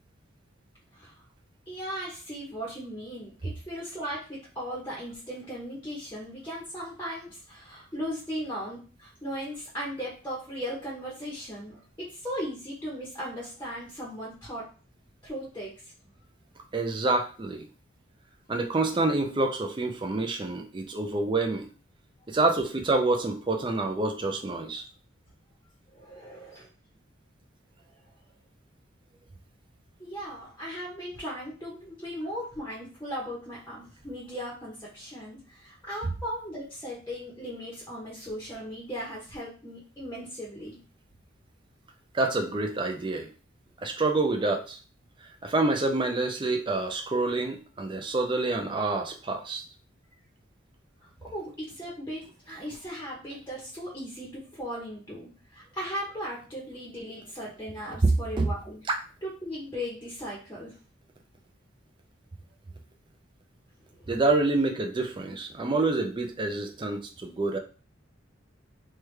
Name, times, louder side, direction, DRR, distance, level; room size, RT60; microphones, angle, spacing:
voice 1, 0.9-1.2 1.7-14.7 15.2-15.7 25.9-26.7 30.0-40.8 51.2-58.9 59.2-60.7 63.9-64.1, equal, 15° left, -5 dB, 0.8 m, -37 dB
voice 2, 16.7-17.7 18.5-21.7 22.3-24.9 42.1-43.3 43.8-44.8 45.2-49.6 57.9-58.1 58.4-58.5 58.9-59.0 64.1-67.6, right 2 dB, 25° right, 4 dB, 0.4 m, -27 dB
3.2 x 2.3 x 3.2 m, 0.36 s
head